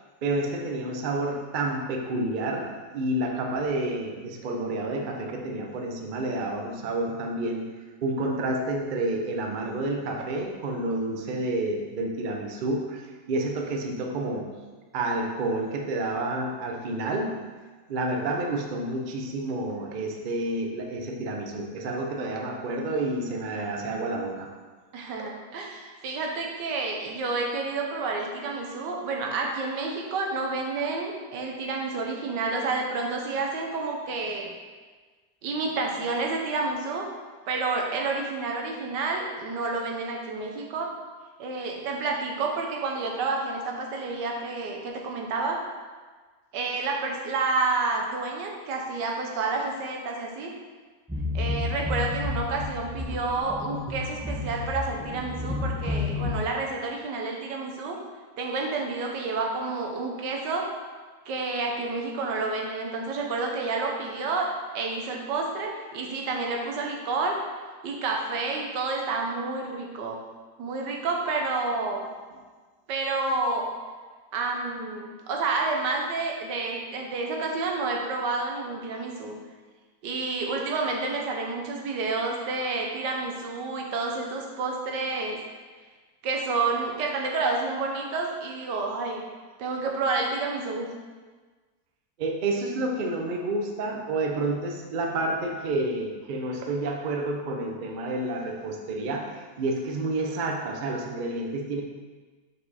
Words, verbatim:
pero este tenía un sabor tan peculiar y la capa de espolvoreado de café que tenía por encima le daba un sabor también, un contraste entre el amargo del café con lo dulce de, del tiramisú y ese toquecito como a alcohol que te daba al final. La verdad me gustó muchísimo este, la- ese tiramisú. Es algo que todavía me acuerdo y se me hace agua la boca. Fíjate que yo he querido probar el tiramisú. Bueno, aquí en México no venden el tiramisú original, o sea, de pronto sí hacen como que imitaciones de tiramisú, pero el original original no lo venden aquí en México. Eh, te platico porque cuando yo trabajé en esta pastelería que, que te comentaba, eh, la, pers- la dueña que hacía pues todas las recetas y así, eh, recuerdo que en una ocasión pidió un queso especial para hacer tiramisú porque, bueno, la receta original del tiramisú, tengo entendido que lleva como un queso que aquí en México no lo venden. Entonces recuerdo que ella lo pidió e hizo el postre y sí, también le puso licor y café y todo estaba muy rico, muy rico, pero, pero, am, o sea, además de, de, de esa ocasión no he probado ningún tiramisú. Y últimamente me salen muchos videos de tiramisú y todos estos postres que son, que están decorados bien bonitos y digo, ay, tengo que probar el tiramisú. Eh, eso es lo que no me gusta, o de pronto es la parte que, que no estoy de acuerdo con el tema de la repostería, y es que es muy exacta, o sea, los ingredientes tienen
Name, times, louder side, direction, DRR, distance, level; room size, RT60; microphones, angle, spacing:
voice 1, 0.2-7.7 8.0-14.6 14.9-17.4 17.9-24.5 92.2-101.8, right 2 dB, 65° right, 2 dB, 0.5 m, -29 dB
voice 2, 24.9-34.5 35.4-37.0 37.5-40.9 41.4-45.6 46.5-50.5 51.3-58.0 58.4-60.7 61.3-64.5 64.7-67.4 67.8-70.2 70.6-72.0 72.9-73.6 74.3-79.4 80.0-85.4 86.2-89.2 89.6-90.9, right 3 dB, 85° right, 1 dB, 1.5 m, -29 dB
sound 1, 51.1-56.3, left 3 dB, 5° right, 0.8 m, -31 dB
5.0 x 4.9 x 4.1 m, 1.4 s
omnidirectional pair, 1.8 m